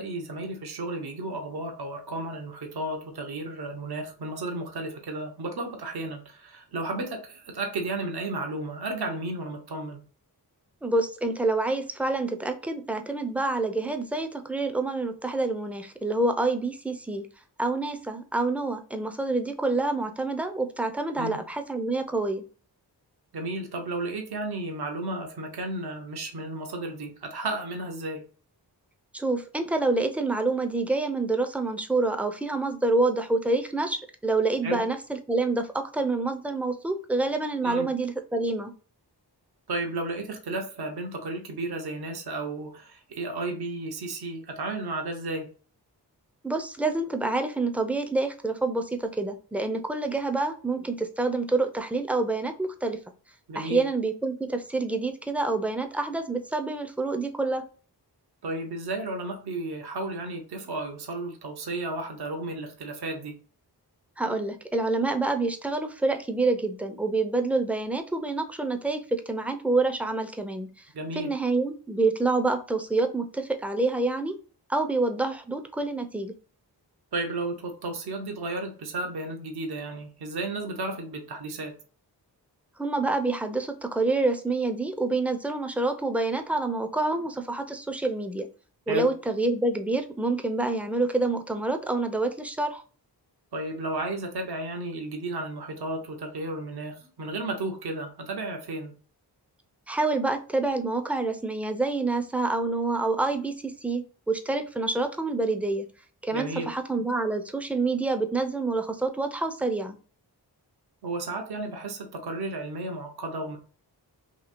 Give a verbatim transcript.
بالاقي زمايلي في الشغل بيجيبوا أخبار أو أرقام عن المحيطات وتغيير المناخ من مصادر مختلفة كده وبتلخبط أحيانا. لو حبيت أك- أتأكد يعني من أي معلومة أرجع لمين وأنا مطمن؟ بُص، أنت لو عايز فعلًا تتأكد اعتمد بقى على جهات زي تقرير الأمم المتحدة للمناخ اللي هو آي بي سي سي أو ناسا أو نوآ، المصادر دي كلها معتمدة وبتعتمد على مم. أبحاث علمية قوية. جميل. طب لو لقيت يعني معلومة في مكان مش من المصادر دي أتحقق منها إزاي؟ شوف، أنت لو لقيت المعلومة دي جاية من دراسة منشورة أو فيها مصدر واضح وتاريخ نشر، لو لقيت حلو. بقى نفس الكلام ده في أكتر من مصدر موثوق غالبًا المعلومة مم. دي ل سليمة. طيب لو لقيت اختلاف بين تقارير كبيرة زي ناسا أو آي بي سي سي أتعامل مع ده إزاي؟ بُص، لازم تبقى عارف إن طبيعي تلاقي اختلافات بسيطة كده، لإن كل جهة بقى ممكن تستخدم طرق تحليل أو بيانات مختلفة، أحيانًا جميل. بيكون في تفسير جديد كده أو بيانات أحدث بتسبب الفروق دي كلها. طيب إزاي العلماء بيحاولوا يعني يتفقوا أو يوصلوا لتوصية واحدة رغم الاختلافات دي؟ هاقول لك، العلماء بقى بيشتغلوا في فرق كبيرة جدًا وبيتبادلوا البيانات وبيناقشوا النتايج في اجتماعات وورش عمل كمان، في جميل. النهاية بيطلعوا بقى بتوصيات متفق عليها يعني أو بيوضحوا حدود كل نتيجة. طيب لو الت التوصيات دي اتغيّرت بسبب بيانات جديدة يعني، إزاي الناس بتعرف بالتحديثات؟ هما بقى بيحدثوا التقارير الرسمية دي وبينزلوا نشرات وبيانات على مواقعهم وصفحات السوشيال ميديا، ولو حلو. التغيير ده كبير ممكن بقى يعملوا كده مؤتمرات أو ندوات للشرح. طيب لو عايز أتابع يعني الجديد عن المحيطات وتغير المناخ من غير ما أتوه كده، أتابع فين؟ حاول بقى تتابع المواقع الرسمية زي ناسا أو نوا أو آي بي سي سي واشترك في نشراتهم البريدية، كمان جميل. صفحاتهم بقى على السوشيال ميديا بتنزل ملخصات واضحة وسريعة. هو ساعات يعني باحس التقارير العلمية معقدة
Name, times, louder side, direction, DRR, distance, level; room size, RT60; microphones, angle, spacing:
voice 1, 0.0-10.0 21.2-21.4 23.3-28.3 34.6-34.8 37.6-37.9 39.7-45.5 53.5-53.8 58.4-63.3 70.9-71.3 77.1-81.8 88.9-89.1 93.5-98.9 106.3-106.7 111.0-113.6, right 2 dB, 65° right, 4 dB, 0.8 m, -33 dB
voice 2, 10.8-17.3 17.6-22.4 29.1-38.7 46.4-53.0 53.6-57.6 64.2-70.7 71.2-74.4 74.7-76.3 82.8-88.5 88.9-92.8 99.9-105.9 106.2-110.0, right 3 dB, 5° right, 6 dB, 0.4 m, -27 dB
2.9 x 2.7 x 2.5 m, 0.39 s
cardioid pair, 60°, 41 cm